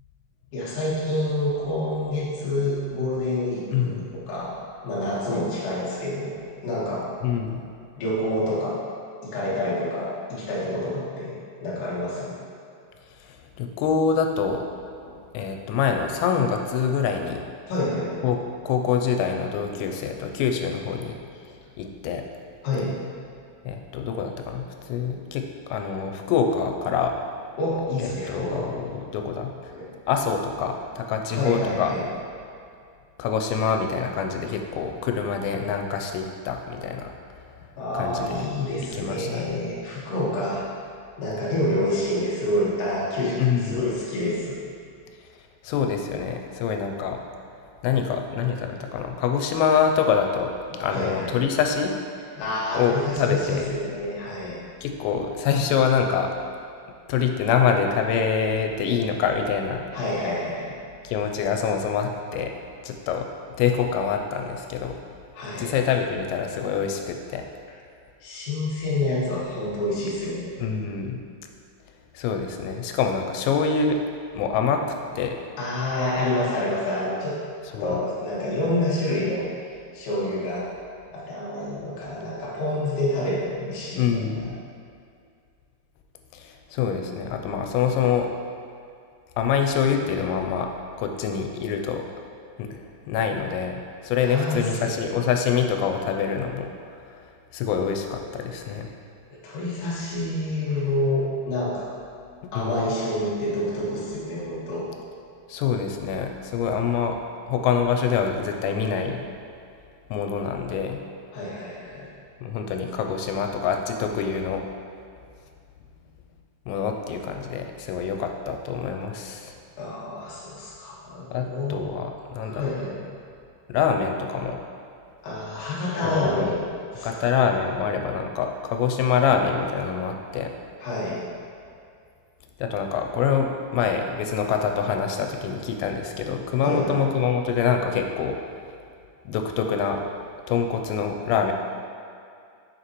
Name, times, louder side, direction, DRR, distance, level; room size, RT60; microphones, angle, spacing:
voice 1, 0.5-4.6 4.8-6.4 6.6-7.1 8.0-8.8 9.2-12.4 15.0-15.1 17.7-18.2 22.6-22.9 27.6-28.7 29.7-29.9 31.2-32.1 37.8-40.7 41.2-44.6 50.9-51.3 52.4-54.6 59.9-60.8 65.3-65.7 68.2-70.7 75.6-77.4 77.8-79.5 79.9-80.7 81.1-84.5 94.1-95.2 99.4-102.0 102.5-104.9 111.3-112.1 119.8-121.8 122.4-123.0 125.2-126.6 126.9-127.2 130.8-131.3 136.6-137.0, left 1 dB, 70° left, -7 dB, 2.1 m, -28 dB
voice 2, 3.7-4.1 7.2-7.6 13.2-14.7 15.3-17.4 18.2-18.4 18.7-21.2 21.5-22.2 23.7-25.5 25.7-27.1 28.0-29.7 30.1-31.9 33.2-37.1 38.0-38.4 38.9-39.6 43.4-43.8 45.6-47.2 47.8-50.5 50.8-51.9 52.7-53.7 54.8-56.3 57.1-59.9 61.0-62.5 62.8-63.3 63.6-64.9 65.6-67.4 70.6-71.2 72.1-74.0 74.3-74.8 75.2-75.4 77.7-78.0 84.0-84.6 86.3-88.3 89.4-90.7 91.0-92.0 92.6-92.8 93.1-97.2 97.5-98.9 102.5-102.8 105.5-107.2 107.5-109.2 110.1-111.0 112.4-114.6 116.7-119.5 121.3-122.8 123.7-124.6 126.0-126.5 127.0-130.5 132.6-138.4 139.3-140.0 140.5-141.5, left 7 dB, 90° left, 4 dB, 3.3 m, -25 dB
6.9 x 6.6 x 3.0 m, 2.4 s
omnidirectional pair, 5.9 m